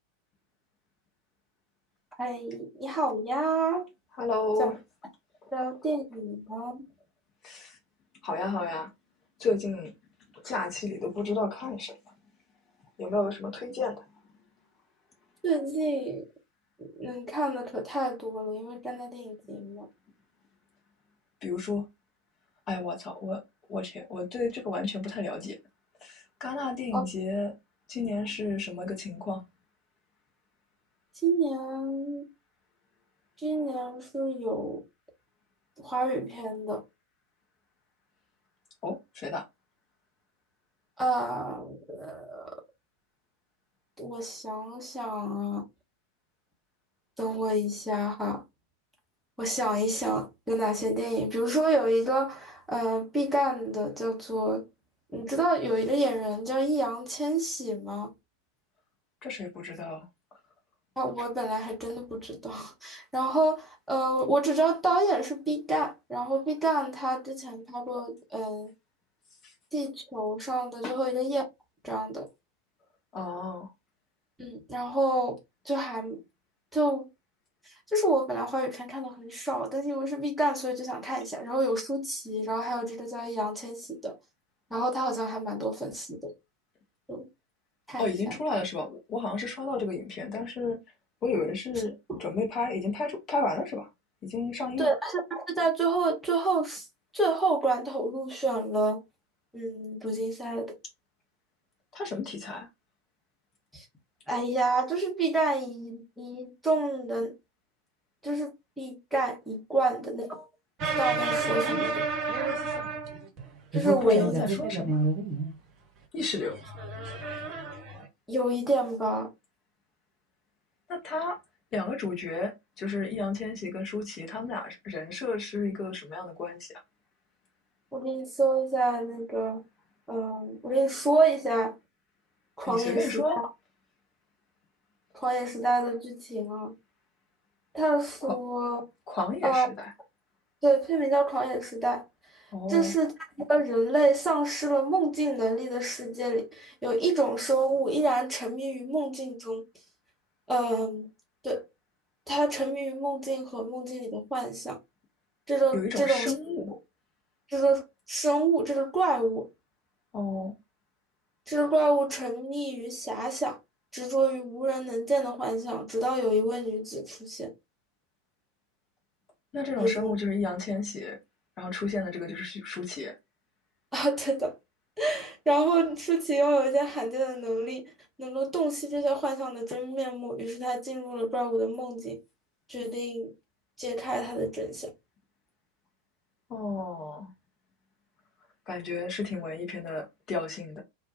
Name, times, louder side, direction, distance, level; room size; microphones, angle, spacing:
voice 1, 2.2-3.9 4.6-4.7 5.5-6.8 15.4-16.2 16.8-19.9 26.9-27.0 31.2-32.3 33.4-34.8 35.8-36.8 41.0-42.5 44.0-45.6 47.2-48.4 49.4-54.6 55.1-58.1 61.0-68.7 69.7-71.4 71.8-72.3 74.4-75.4 75.6-76.2 76.7-77.1 77.9-84.2 84.7-86.3 87.1-87.3 87.9-88.1 92.1-92.3 94.8-96.9 97.1-99.0 99.5-100.7 103.7-103.8 104.3-107.3 108.2-110.4 111.0-112.0 113.7-114.5 118.3-119.3 127.9-129.6 130.1-131.7 132.6-133.4 135.1-136.7 137.7-138.8 139.4-139.7 140.6-142.0 142.7-143.1 143.4-149.6 150.5-151.1 151.4-151.6 152.3-154.8 155.5-156.3 157.5-157.8 158.1-159.5 161.5-163.6 163.9-167.5 169.8-170.1 173.9-174.5 175.0-177.8 178.2-182.2 182.7-183.3 183.8-184.9, right 2 dB, ahead, 0.8 m, -28 dB
voice 2, 4.2-4.7 7.4-7.8 8.2-8.9 9.4-9.9 10.4-12.0 13.0-14.0 21.4-21.8 22.7-23.4 23.7-25.6 26.0-27.5 27.9-29.4 38.8-39.4 59.2-60.1 69.4-69.5 70.8-70.9 73.1-73.7 88.0-90.8 91.2-93.9 94.2-94.9 101.9-102.7 114.0-115.0 116.1-116.6 120.9-121.4 121.7-126.7 132.6-133.4 138.2-138.4 139.1-139.9 142.5-142.9 155.7-156.7 160.1-160.5 169.5-171.2 171.6-173.2 186.5-187.3 188.7-190.8, left 3 dB, 30° left, 0.8 m, -32 dB
sound 1, 110.8-113.4 113.7-115.5 116.3-118.0, right 3 dB, 35° right, 0.7 m, -30 dB
2.1 x 2.1 x 2.8 m
figure-of-eight pair, 90°, 0 cm